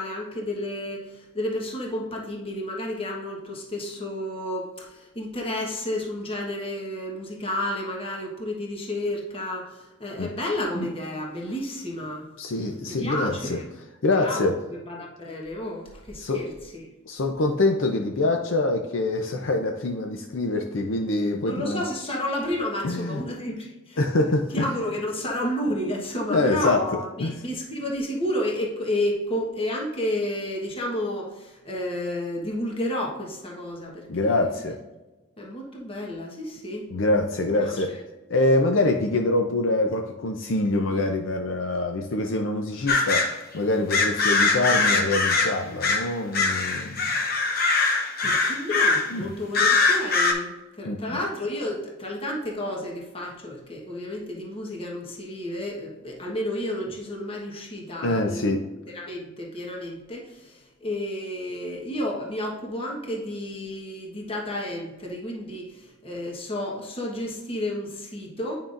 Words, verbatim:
anche delle, delle persone compatibili, magari che hanno il tuo stesso interesse su un genere musicale, magari, oppure di ricerca. È, è bella come idea, bellissima. Sì, sì, grazie. Grazie. Bravo, che vada bene, oh, che so, scherzi. Sono contento che ti piaccia e che sarai la prima ad iscriverti, quindi poi non lo so se sarò la prima, ma insomma ti auguro che non sarò l'unica, insomma, eh, però esatto. mi, mi iscrivo di sicuro e, e, e anche, diciamo, eh, divulgherò questa cosa. Perché grazie. È molto bella, sì sì. Grazie, grazie. Eh, magari ti chiederò pure qualche consiglio, magari per, uh, visto che sei una musicista, magari potresti aiutarmi a realizzarla, no? No, molto volentieri. Tra l'altro io, tra le tante cose che faccio, perché ovviamente di musica non si vive, eh, almeno io non ci sono mai riuscita eh, sì. veramente, pienamente, e io mi occupo anche di, di data entry, quindi Eh, so, so gestire un sito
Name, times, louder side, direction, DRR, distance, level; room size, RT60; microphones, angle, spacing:
voice 1, 0.0-12.3 12.9-13.7 14.1-16.9 21.4-24.0 24.5-34.6 35.4-36.9 37.6-38.0 38.6-38.7 48.2-58.5 58.9-68.6, left 1 dB, 30° left, -1 dB, 1.2 m, -31 dB
voice 2, 12.4-13.6 14.0-14.6 16.2-16.4 17.1-21.8 22.8-23.2 24.0-24.7 26.3-26.8 27.2-27.4 34.1-34.8 36.9-38.0 38.3-47.1 49.1-49.3 50.8-51.2 58.0-58.6, left 2 dB, 75° left, 3 dB, 0.6 m, -25 dB
sound 1, 42.9-43.3 43.9-46.1 46.3-49.1 49.5-50.3, left 3 dB, 50° left, 0.9 m, -22 dB
9.1 x 5.6 x 2.5 m, 1.1 s
head